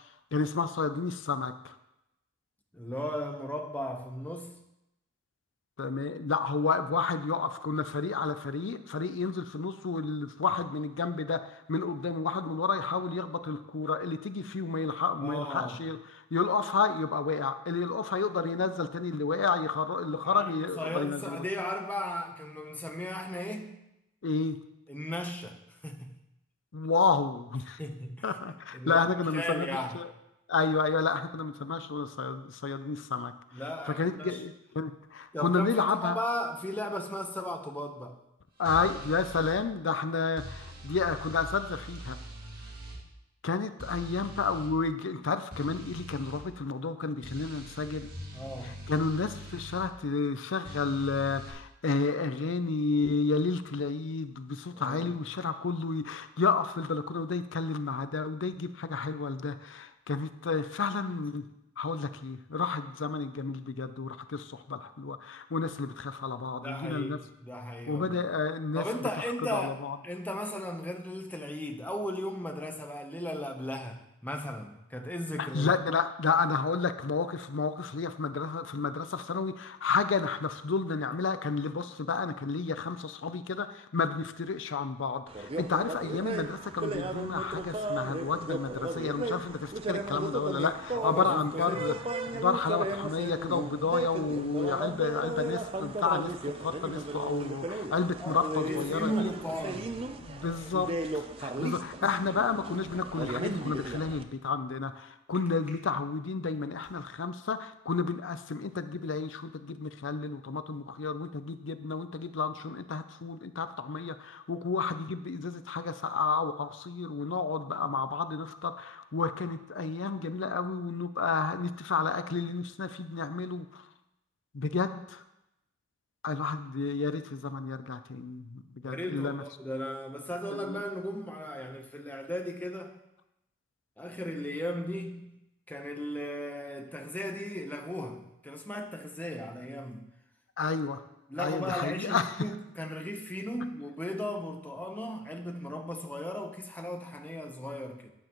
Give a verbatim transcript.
كان اسمها صيادين السمك. اللي هو مربع في النص. تمام. لا هو واحد يقف، كنا فريق على فريق، فريق ينزل في النص والواحد من الجنب ده من قدام وواحد من ورا يحاول يخبط الكوره، اللي تيجي فيه وما يلحق ما يلحقش اه يلقفها يبقى واقع، اللي يلقفها يقدر ينزل تاني، اللي واقع يخر... اللي خرج يقدر صياد ينزله. السعودية عارف بقى كنا بنسميها احنا ايه؟ ايه؟ النشة. واو. لا احنا كنا النشال بنسميها يعني. ايوه ايوه لا احنا كنا بنسميها شغل صياد- صيادين السمك. لا فكانت ج... النشة. كانت طب كنا كان في طبعا بنلعبها. بقى في لعبة اسمها السبع طوبات بقى. اي يا سلام، ده احنا دي كنا اساتذه فيها. كانت ايام بقى، وانت عارف كمان ايه اللي كان رابط الموضوع وكان بيخلينا ننسجم؟ اه كانوا الناس في الشارع تشغل آه، آه، اغاني يا ليلة العيد بصوت عالي، اه والشارع كله ي- يقف في البلكونه، وده يتكلم مع ده وده يجيب حاجه حلوه لده. كانت آه، فعلا هقول لك ايه، راحت زمن الجميل بجد، وراحت الصحبه الحلوه، والناس اللي بتخاف على بعض، ده وجينا حقيقي، الناس ده حقيقي والله. وبدأ آه، طب الناس انت انت بتحقد على بعض. انت مثلا غير ليلة العيد اول يوم مدرسة بقى، الليلة اللي قبلها مثلا كانت ايه لا الذكريات؟ ده لا ده انا هقول لك مواقف مواقف ليا في مدرسه في المدرسه في ثانوي، حاجه احنا فضلنا نعملها. كان اللي بص بقى، انا كان ليا خمسه اصحابي كده ما بنفترقش عن بعض. انت عارف ايام المدرسه كانوا بيدوا لنا حاجه اسمها الوجبه المدرسيه، انا مش عارف انت تفتكر الكلام ده ولا لا. عباره عن دار دار حلاوه طحينيه كده وبضايه وعلبه علبه نصف بتاع نصف غطى نصف، او علبه مربى صغيره دي. بالظبط. بالظبط. احنا بقى ما كناش بناكل الحاجات دي، كنا بنخليها من البيت عندنا. كنا متعودين دايما احنا الخمسه كنا بنقسم، انت تجيب العيش وانت تجيب مخلل وطماطم وخيار، وانت تجيب جبنه، وانت تجيب لانشون، انت هات فول، انت هات طعميه، وكل واحد يجيب ازازه حاجه ساقعه او عصير، ونقعد بقى مع بعض نفطر. وكانت ايام جميله قوي، ونبقى نتفق على اكل اللي نفسنا فيه بنعمله بجد. الواحد يا ريت الزمن يرجع تاني يا بجد، ريت الا والله. نفسه. ده انا بس عايز اقول لك بقى النجوم يعني في الاعدادي كده، اخر الايام دي كان ال- التغذيه دي لغوها، كان اسمها التغذيه على ايام. ايوه لغوا ايوه دي بقى العيش حقيقه. الكوك، كان رغيف فينو وبيضه برتقانه علبه مربى صغيره وكيس حلاوه طحينيه صغير كده.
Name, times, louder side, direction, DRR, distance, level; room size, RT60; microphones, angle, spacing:
voice 1, 0.3-1.8 5.8-21.5 24.2-24.6 26.7-27.8 28.2-30.1 30.5-33.3 33.8-36.2 38.6-42.2 43.4-48.1 48.6-61.5 61.8-67.2 67.9-68.9 69.4-70.0 75.4-92.0 92.3-99.3 100.2-123.8 124.5-125.2 126.2-129.4 130.5-130.8 140.6-141.0 141.4-142.3, left 5 dB, 90° left, 11 dB, 0.5 m, -31 dB
voice 2, 2.7-4.5 15.2-15.8 20.3-20.4 20.8-23.8 24.9-26.2 27.8-30.0 33.5-34.4 35.3-38.2 48.3-48.8 54.7-55.1 66.6-68.3 68.7-69.8 70.0-75.8 90.9-91.8 98.2-100.0 102.0-102.1 128.8-133.0 134.0-135.3 135.7-140.1 141.3-148.1, left 1 dB, 10° left, 3 dB, 0.9 m, -36 dB
sound 1, 38.6-39.6 40.4-43.0 43.8-44.7 45.5-46.4 47.2-49.9 50.6-51.5, equal, 50° right, 2.2 m, -43 dB
sound 2, 85.3-104.2, right 2 dB, 30° right, 0.6 m, -35 dB
sound 3, 102.4-103.6 105.3-105.7 106.3-107.0, equal, 10° right, 1.9 m, -52 dB
11.5 x 9.8 x 3.1 m, 0.86 s
head